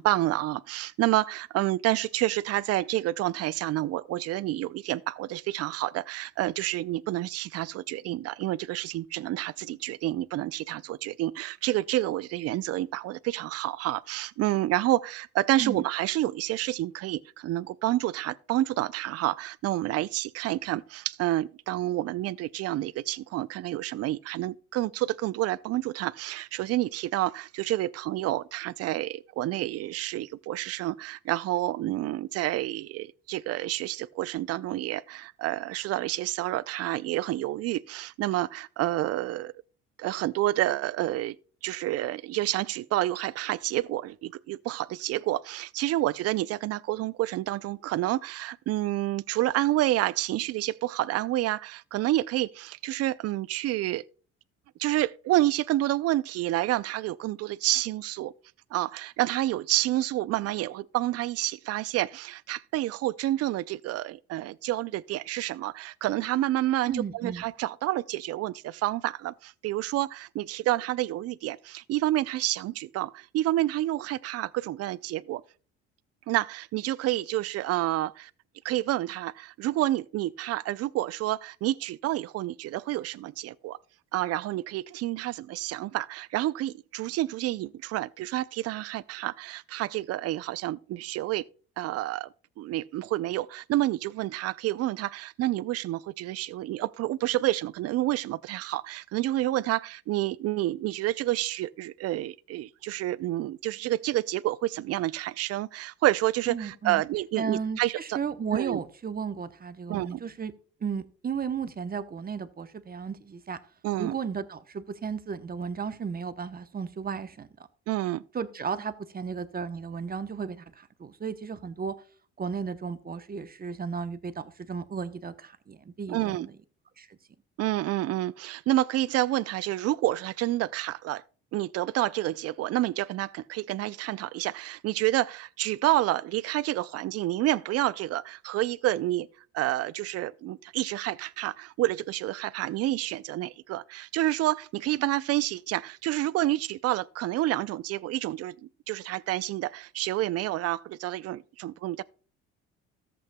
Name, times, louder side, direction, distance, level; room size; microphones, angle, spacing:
voice 1, 0.0-39.5 40.0-41.4 41.6-54.0 54.8-58.3 58.7-75.4 76.3-78.3 78.6-83.8 84.1-91.4 91.8-92.3 92.6-108.2 108.5-108.8 109.9-110.2 113.8-114.1 117.9-118.2 126.1-126.5 127.6-131.2 131.5-139.3 139.5-148.5 148.9-152.0, right 15 dB, 55° right, 0.4 m, -29 dB
voice 2, 66.8-67.4 106.5-107.0 107.4-110.5 110.8-113.6 114.0-117.5 118.3-121.9 122.4-126.5 127.0-127.2, right 6 dB, 30° right, 0.9 m, -34 dB
14.0 x 7.7 x 2.2 m
supercardioid pair, 70°, 30 cm